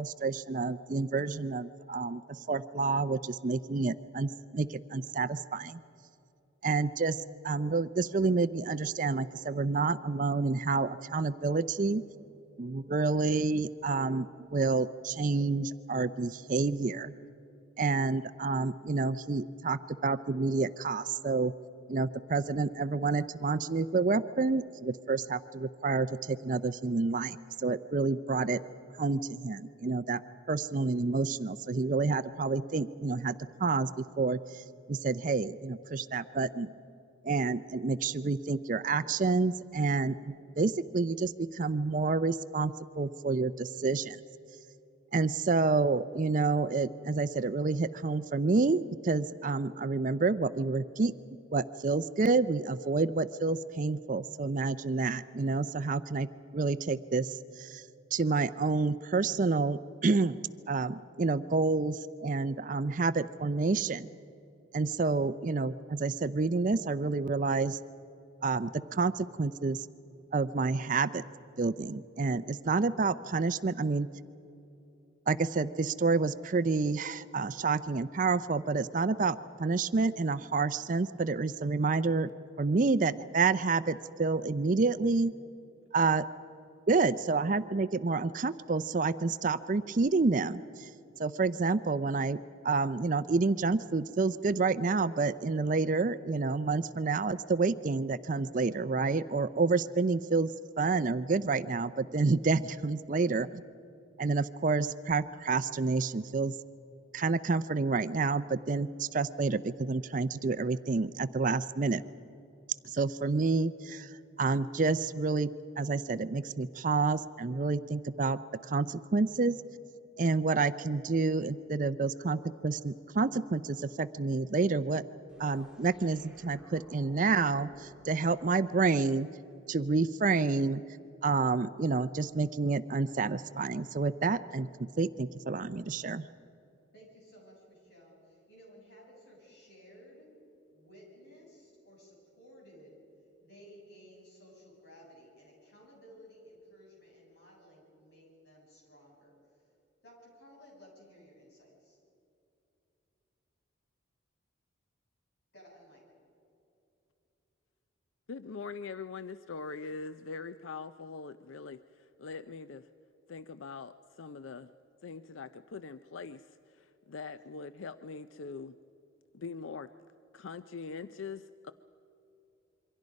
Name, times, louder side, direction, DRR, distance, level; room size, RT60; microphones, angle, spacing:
voice 1, 0.0-5.8 6.6-12.0 12.6-17.1 17.8-21.5 21.9-28.6 29.0-30.2 30.5-36.7 37.2-44.2 45.1-51.1 51.5-56.3 56.5-57.8 58.1-60.4 60.7-64.1 64.7-67.8 68.4-69.9 70.3-71.2 71.6-74.1 75.3-82.3 82.6-85.3 85.9-86.3 86.9-90.9 91.2-103.6 104.2-106.5 107.1-112.0 112.8-114.1 114.4-119.6 120.2-125.0 125.4-129.3 129.7-130.8 131.2-136.3, right 4 dB, 40° right, 14 dB, 0.5 m, -29 dB
sound 1, 125.3-129.2, equal, 5° right, 2.0 m, -58 dB
voice 2, 136.9-140.3 140.7-143.0 143.4-149.3 150.0-152.0 155.5-156.0, equal, 55° left, -2 dB, 7.9 m, -56 dB
voice 3, 158.3-162.9 163.3-164.7 165.0-166.4 166.7-168.8 169.3-169.9 170.3-171.7, left 4 dB, 90° left, 13 dB, 0.5 m, -42 dB
27.5 x 24.0 x 5.3 m, 2.8 s
head